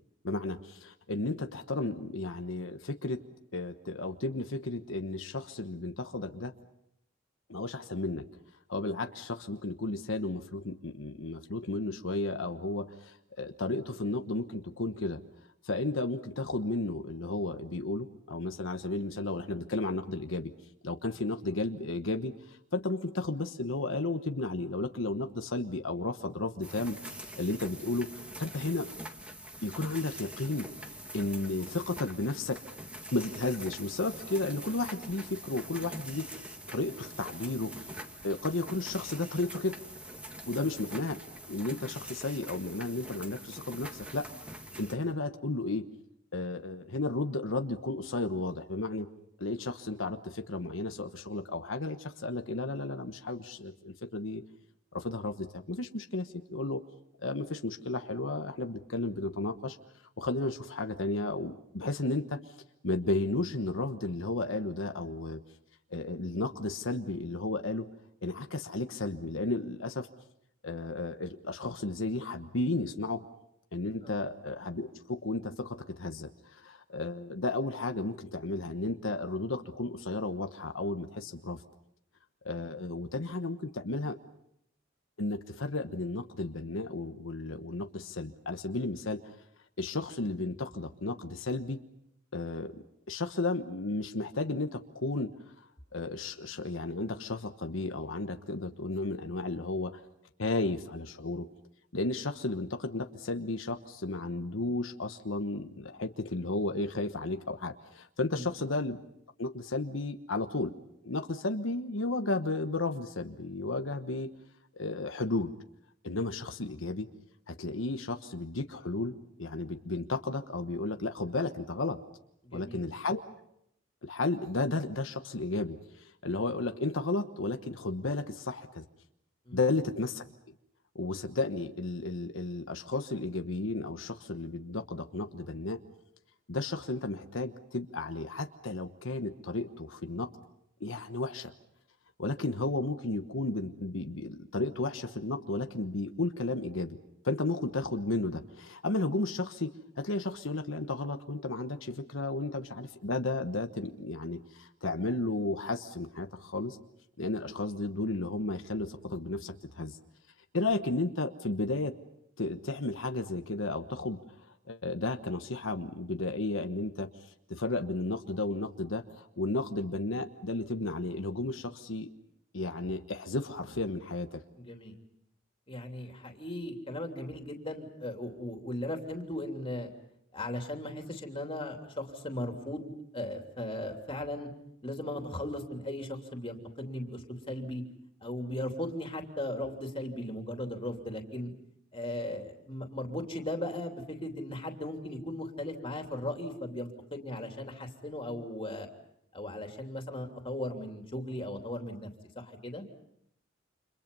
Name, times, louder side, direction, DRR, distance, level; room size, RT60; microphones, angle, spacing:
voice 1, 0.2-3.2 3.5-6.5 7.5-8.2 8.7-15.2 15.6-20.5 20.8-27.0 27.4-28.9 29.6-32.6 33.1-37.7 38.2-39.8 40.5-41.2 41.5-44.3 44.8-45.8 46.3-49.1 49.4-54.4 54.9-56.8 57.2-59.8 60.2-62.4 62.8-65.4 65.9-67.9 68.2-70.1 70.6-73.2 73.7-81.6 82.4-84.2 85.2-89.3 89.8-91.8 92.3-95.3 95.9-100.0 100.4-101.5 101.9-109.0 109.4-110.8 111.0-114.3 114.7-115.5 116.0-117.1 117.5-119.1 119.4-122.0 122.5-123.2 124.0-128.8 129.5-130.2 130.9-135.8 136.5-140.3 140.8-141.5 142.2-147.0 147.2-149.7 150.0-156.8 157.2-160.0 160.5-161.9 162.4-167.1 167.5-172.1 172.5-174.4, left 2 dB, 85° left, 7 dB, 1.2 m, -33 dB
sound 1, 26.6-44.9, right 1 dB, 5° right, 1.8 m, -44 dB
voice 2, 174.6-174.9 175.7-179.9 180.3-184.5 184.8-187.8 188.2-191.5 191.9-198.9 199.3-202.1 202.3-202.8, left 1 dB, 30° left, 3 dB, 3.1 m, -37 dB
29.5 x 27.0 x 5.5 m, 0.74 s
head